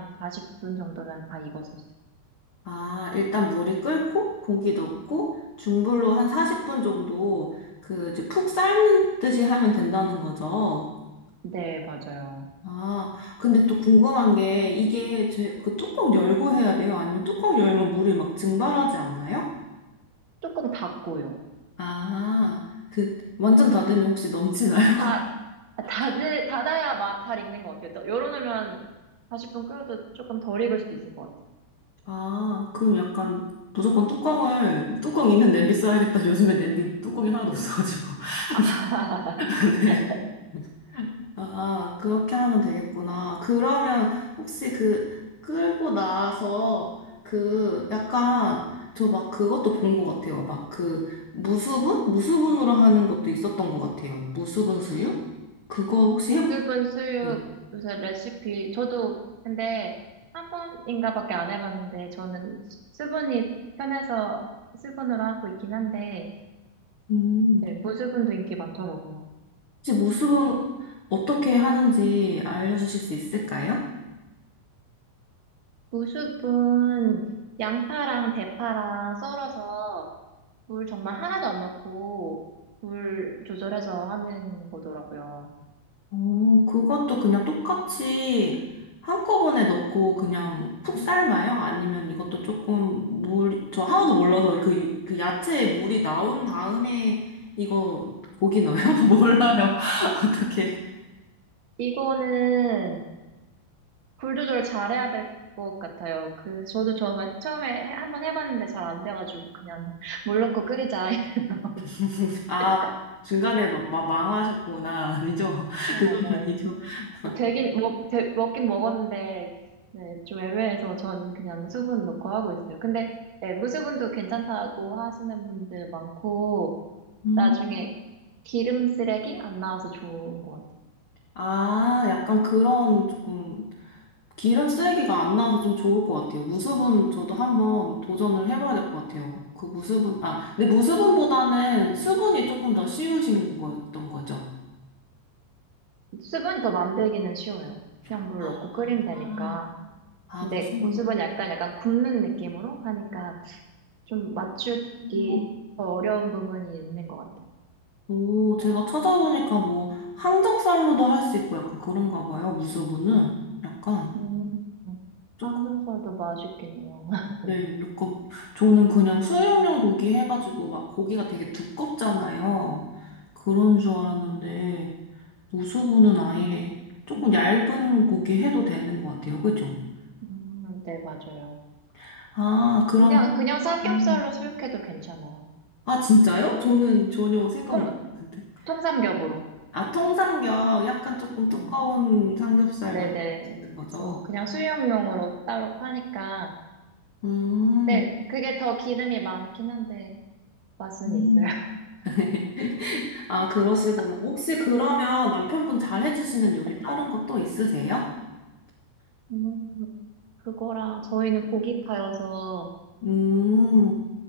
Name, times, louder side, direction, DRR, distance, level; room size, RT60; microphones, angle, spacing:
voice 1, 0.0-1.6 11.4-12.5 20.4-21.4 25.0-25.2 25.8-28.8 29.3-31.3 38.5-39.4 39.9-40.0 56.3-57.4 57.7-59.2 59.4-59.9 60.3-62.6 62.9-63.4 63.8-64.4 64.8-66.2 67.6-69.2 75.9-77.2 77.6-80.0 80.7-82.4 82.8-85.5 101.8-103.0 104.2-105.2 105.6-111.7 115.9-116.9 117.2-119.5 119.9-123.1 123.4-126.7 127.4-127.9 128.4-130.6 146.2-147.8 148.1-149.7 150.4-153.6 154.1-154.8 155.1-155.4 155.8-157.3 164.1-164.5 164.8-165.0 165.4-167.5 180.2-181.6 183.0-185.4 187.7-187.9 188.7-189.4 191.5-191.8 192.9-193.6 194.0-196.5 197.9-200.2 200.8-201.6 202.0-202.1 209.3-209.9 210.4-212.7, right 7 dB, 80° right, 3 dB, 1.1 m, -29 dB
voice 2, 2.6-7.5 7.8-10.9 12.6-19.5 21.8-22.6 22.9-23.1 23.4-25.1 32.1-33.5 33.7-38.7 39.4-40.0 40.9-46.9 47.2-55.2 55.7-56.5 57.2-57.4 67.1-67.7 69.8-70.6 71.1-73.8 86.1-88.6 89.0-97.2 97.6-98.1 98.4-100.8 111.9-112.9 113.2-117.3 127.2-127.6 131.3-133.6 134.4-144.4 148.4-148.5 149.3-149.6 150.3-151.0 155.0-155.5 158.1-163.3 163.6-164.1 165.4-165.5 167.5-172.8 173.4-174.9 175.5-176.7 177.1-179.8 181.9-183.2 183.8-184.2 185.9-187.8 189.7-193.0 193.6-194.2 197.2-198.0 201.0-201.5 202.0-208.1 213.0-213.9, left 3 dB, 70° left, 0 dB, 1.2 m, -23 dB
17.0 x 9.0 x 7.7 m, 1.0 s
omnidirectional pair, 5.1 m